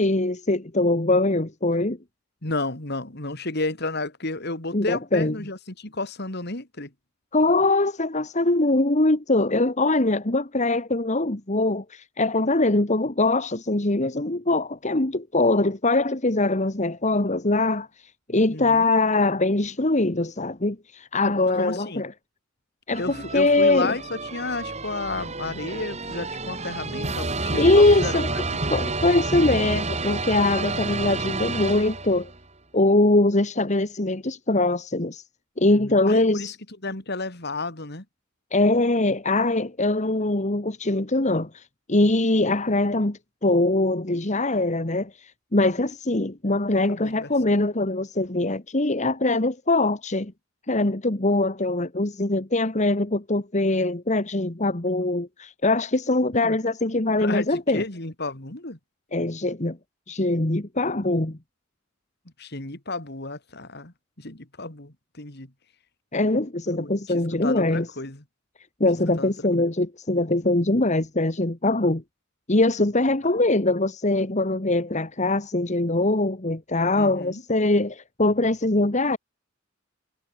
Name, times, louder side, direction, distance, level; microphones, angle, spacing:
voice 1, 0.0-2.0 4.7-5.4 7.3-17.9 18.3-22.1 22.9-23.9 27.6-28.3 28.7-32.3 32.7-35.2 35.6-36.6 38.5-50.3 50.7-57.8 59.1-59.8 60.1-61.4 66.1-67.9 68.8-72.0 72.5-79.2, left 2 dB, 35° left, 1.7 m, -22 dB
voice 2, 2.4-6.9 18.5-18.9 21.6-22.0 23.0-28.2 28.5-28.6 35.7-36.6 36.8-38.1 46.9-47.3 56.3-56.6 57.2-58.8 62.4-65.5 66.7-68.2 69.2-69.3 77.0-77.4, left 2 dB, 55° left, 3.5 m, -32 dB
sound 1, 22.9-32.4, right 3 dB, 35° right, 7.7 m, -30 dB
head